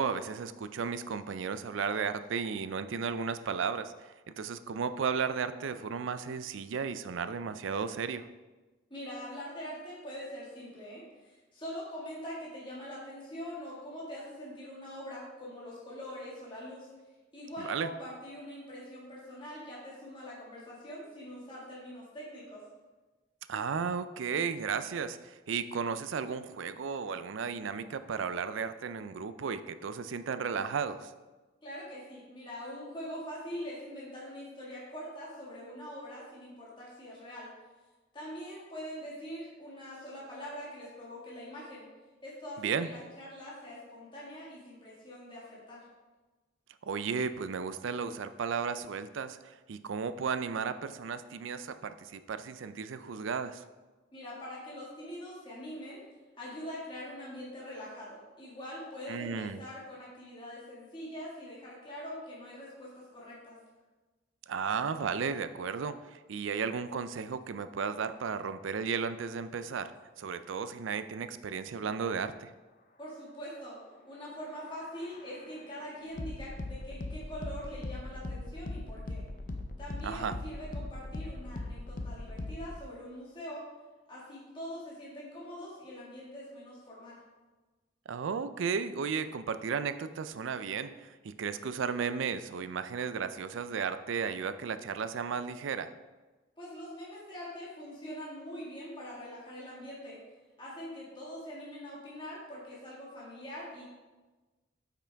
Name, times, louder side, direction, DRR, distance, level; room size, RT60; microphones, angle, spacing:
voice 1, 0.0-8.3 17.6-17.9 23.5-31.1 42.6-42.9 46.9-53.6 59.1-59.6 64.5-72.5 80.0-80.4 88.1-95.9, right 6 dB, 75° right, 12 dB, 0.4 m, -34 dB
voice 2, 8.9-16.9 17.3-22.6 31.6-37.5 38.1-41.9 42.2-45.8 54.1-56.0 56.4-63.6 73.0-73.8 74.1-79.2 79.8-83.6 84.1-87.2 96.6-100.2 100.6-103.8, equal, 25° left, -7 dB, 1.8 m, -43 dB
sound 1, 74.1-82.8, left 2 dB, 40° left, 0.5 m, -40 dB
8.4 x 5.9 x 3.4 m, 1.2 s
head